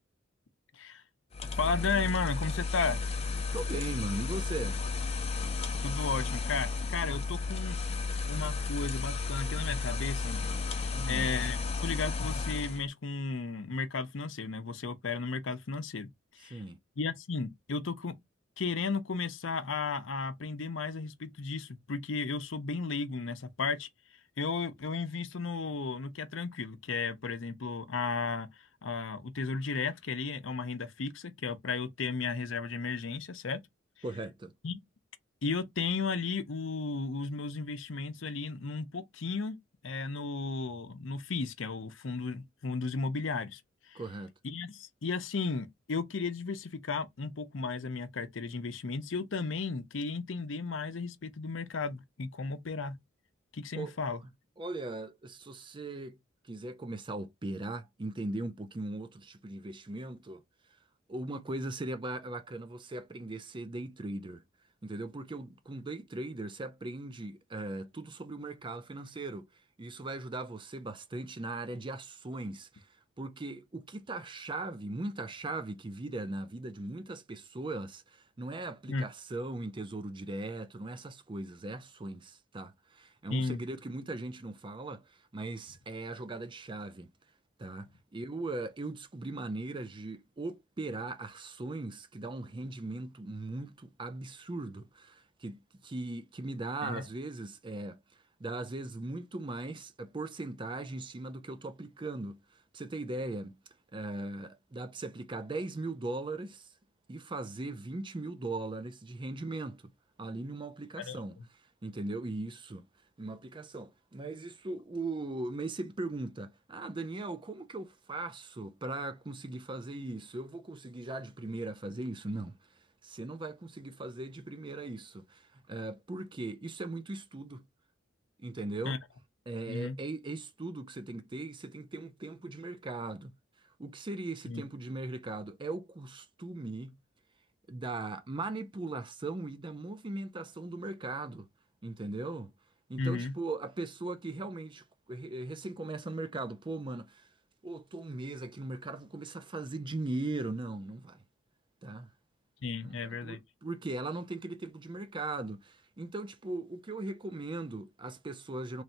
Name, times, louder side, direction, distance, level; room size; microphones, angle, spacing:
sound 1, 1.3-12.9, left 4 dB, 30° left, 0.5 m, -33 dB
voice 1, 1.5-3.0 5.8-7.8 8.3-16.1 16.3-16.6 17.0-18.1 18.6-23.9 24.4-28.5 28.8-33.6 34.6-34.8 35.4-39.6 39.8-43.6 43.9-44.0 44.4-53.0 53.5-54.2 78.9-79.0 83.3-83.6 96.8-97.0 111.0-111.2 128.8-129.0 129.7-130.0 134.5-134.6 143.0-143.3 152.6-153.4, left 4 dB, 75° left, 0.6 m, -34 dB
voice 2, 3.5-4.8 10.9-11.3 16.4-16.8 34.0-34.5 43.9-44.3 53.7-54.0 54.6-56.2 56.4-60.4 61.1-64.4 64.8-72.9 73.2-87.1 87.6-98.0 98.4-103.6 103.9-106.7 107.1-109.9 110.2-111.4 111.8-112.9 113.2-127.6 128.4-129.0 129.5-133.3 133.8-136.9 137.7-141.5 141.8-142.5 142.9-147.3 147.6-151.2 151.8-152.1 152.8-158.8, right 2 dB, 25° right, 0.5 m, -39 dB
3.2 x 2.7 x 4.2 m
head